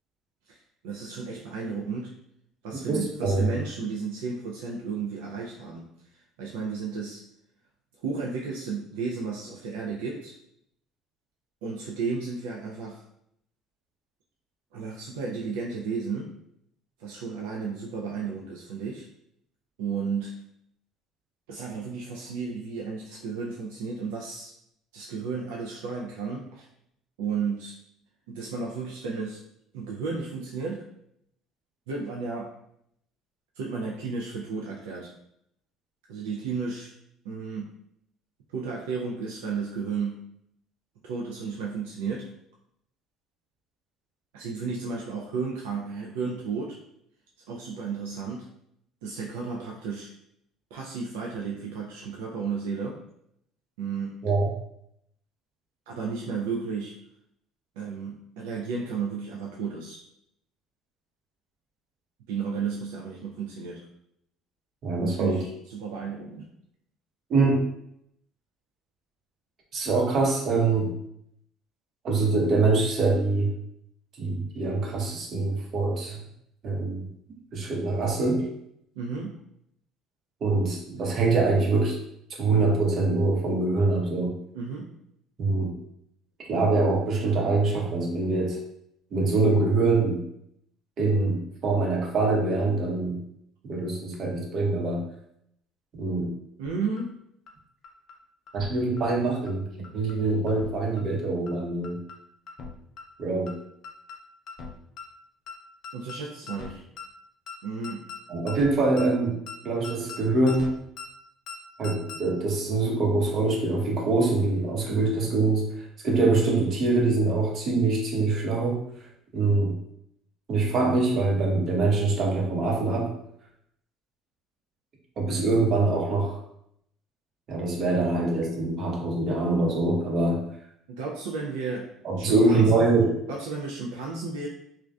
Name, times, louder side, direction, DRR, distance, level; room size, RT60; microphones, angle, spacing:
voice 1, 0.5-2.1 2.6-7.2 8.0-10.3 11.6-13.0 14.7-16.3 17.0-19.1 19.8-20.4 21.5-24.5 24.9-26.7 27.2-27.8 28.3-29.4 29.7-30.8 31.9-32.5 33.6-35.1 36.1-36.9 37.2-37.7 38.5-40.3 41.0-42.3 44.3-46.8 47.5-48.5 49.0-50.1 50.7-53.0 53.8-54.2 55.9-57.0 57.8-60.0 62.3-63.8 65.0-66.5 79.0-79.4 84.5-84.9 96.6-97.2 105.9-106.8 107.6-108.1 130.9-132.8 133.3-134.5, right 5 dB, 80° right, -2 dB, 0.3 m, -33 dB
voice 2, 2.7-3.5 54.2-54.5 64.8-65.4 67.3-67.7 69.7-71.0 72.0-73.5 74.2-76.2 76.6-77.1 77.5-78.5 80.4-82.0 82.4-84.3 85.4-85.7 86.5-88.6 89.1-90.2 91.0-93.2 93.6-95.0 95.9-96.3 98.5-102.0 103.2-103.5 108.3-110.7 111.8-118.8 119.3-119.7 120.5-123.1 125.2-126.4 127.5-130.4 132.0-133.2, right 3 dB, 55° right, 0 dB, 0.7 m, -24 dB
sound 1, 96.6-96.7 97.0-97.1 97.5-97.6 97.8-98.1 98.5-98.7 99.0-99.1 99.5-99.6 99.8-100.1 100.5-100.7 101.0-101.1 101.5-101.6 101.8-102.2 102.5-102.7 103.0-103.1 103.5-103.6 103.8-104.2 104.5-104.7 105.0-105.1 105.5-105.6 105.8-106.2 106.5-106.7 107.0-107.1 107.5-107.6 107.8-108.2 108.5-108.7 109.0-109.1 109.5-109.6 109.8-110.2 110.5-110.7 111.0-111.1 111.5-111.6 111.8-112.2, left 5 dB, 60° left, 0.4 m, -39 dB
2.5 x 2.1 x 2.3 m, 0.74 s
hypercardioid pair, 70°, 0 cm